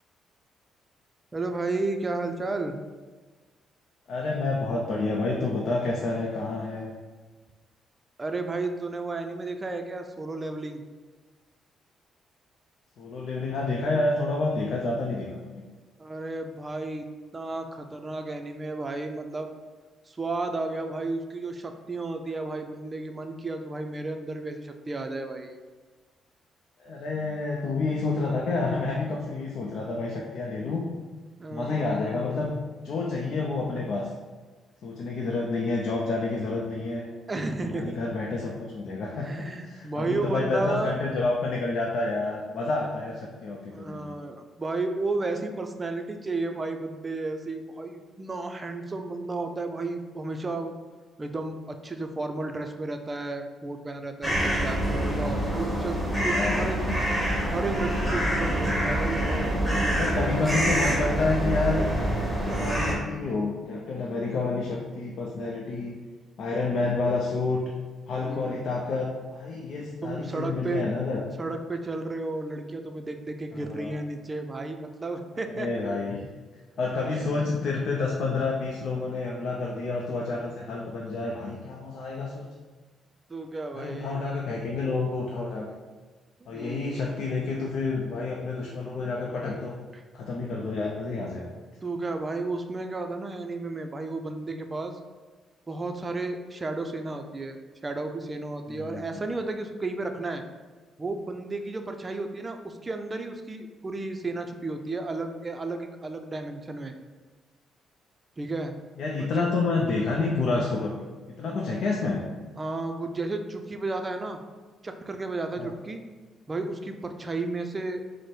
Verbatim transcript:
Hello भाई, क्या हाल चाल। अरे मैं बहुत बढ़िया भाई। तू बता कैसा है, कहाँ है? अरे भाई, तूने वो एनीमे देखा है क्या, सोलो लेवलिंग। सोलो लेवलिंग, हाँ देखा है यार, थोड़ा बहुत देखा, ज्यादा नहीं देखा। अरे भाई, इतना खतरनाक एनीमे है भाई, मतलब स्वाद आ गया भाई। उसकी जो शक्तियां होती है भाई, बंदे की मन किया कि भाई मेरे अंदर भी ऐसी शक्ति आ जाए भाई। अरे तू भी यही सोच रहा था क्या? मैं भी कब से यही सोच रहा था भाई, शक्तियां ले लूं। मजा ही आ हाँ। जाएगा मतलब। जो चाहिए वो अपने पास। सोचने की जरूरत नहीं है, जॉब जाने की जरूरत नहीं है। यहीं घर बैठे सब कुछ मिलेगा। भाई अभी वो तो भाई बंदा। दस दस घंटे जॉब पे निकल जाता है यार, मजा आता है यार शक्ति वक्ति से मिलके। हाँ, भाई वो वैसी पर्सनैलिटी चाहिए भाई, बंदे ऐसी भाई, इतना हैंडसम बंदा होता है भाई। हमेशा एकदम अच्छे से फॉर्मल ड्रेस में रहता है, कोट पहना रहता है, एकदम फ्लैक्सी लड़का, कुछ एकदम हर एक हर एक लड़की को इम्प्रेस करता है भाई वो। कभी कभी तो मन करता है कि यार ऐसा शक्ति भी हो, कैप्टन अमेरिका वाली शक्ति, पर्सनैलिटी, आयरन मैन वाला सूट, हल्क वाली हम्म, ताकत। भाई ये तुम सारी चीजें सड़क मिल पे जाए ना अगर। सड़क पे चल रहे हो, लड़कियां तुम्हें देख देख के गिर रही हैं हाँ। नीचे भाई, मतलब अरे भाई, और कभी सोच तेरे पे दस पंद्रह बीस लोगों ने हमला कर दिया और तू अचानक से हल्क बन जाए, भाई क्या मजा आएगा सोच। तो क्या भाई भाई। उठा उठा के फेंकेंगे लोगों को, उठा उठा के। और यही हम्म, शक्ति लेके तो फिर भाई अपने दुश्मनों को जाके पटक दो, खत्म ही कर दो यार, मजे ही आ जाएगा। तो क्या भाई, उसमें क्या होता है ना एनीमे में भाई, वो बंदे के पास बहुत सारे शैडो सेना होती है, शैडो की सेना होती है, और हम्म। ऐसा नहीं होता कि उसको कहीं पे रखना है। वो बंदे की जो परछाई होती है ना, उसके अंदर ही उसकी पूरी सेना छुपी होती है, अलग अलग एक अलग डायमेंशन में। ठीक है। यार और इतना ज, तो मैं देखा नहीं पूरा इसको कभी। इतना कुछ है क्या इसमें? हाँ, वो जैसे चुटकी बजाता है ना, चट करके बजाता है हाँ। चुटकी, भाई उसकी परछाई में से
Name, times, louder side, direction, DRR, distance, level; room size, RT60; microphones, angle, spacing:
voice 1, 1.3-2.8 8.2-10.8 16.0-17.1 17.3-19.5 20.1-25.6 31.4-32.0 37.3-38.0 39.2-41.0 43.7-50.7 51.2-56.8 57.5-61.0 68.2-68.7 69.8-70.8 71.4-75.7 77.1-77.5 83.3-84.2 86.4-87.2 89.9-90.0 91.8-95.0 95.7-100.4 101.0-106.9 108.4-108.7 109.2-109.5 112.6-114.4 114.8-116.0 116.5-118.0, right 2 dB, 25° right, 5 dB, 0.4 m, -33 dB
voice 2, 4.1-6.9 13.0-15.6 26.8-30.9 31.5-32.5 32.8-34.1 34.8-37.0 37.7-44.2 56.1-57.0 59.9-61.9 62.4-66.0 66.4-67.7 68.1-71.2 73.5-73.9 75.5-76.2 76.8-82.5 83.7-85.7 86.5-89.7 90.1-91.5 98.7-99.2 109.0-111.0 111.4-112.2 115.6-115.7, left 3 dB, 65° left, -1 dB, 0.5 m, -29 dB
sound 1, 54.2-63.0, equal, 5° left, 1.1 m, -26 dB
4.7 x 2.1 x 4.4 m, 1.3 s
cardioid pair, 90°, 0 cm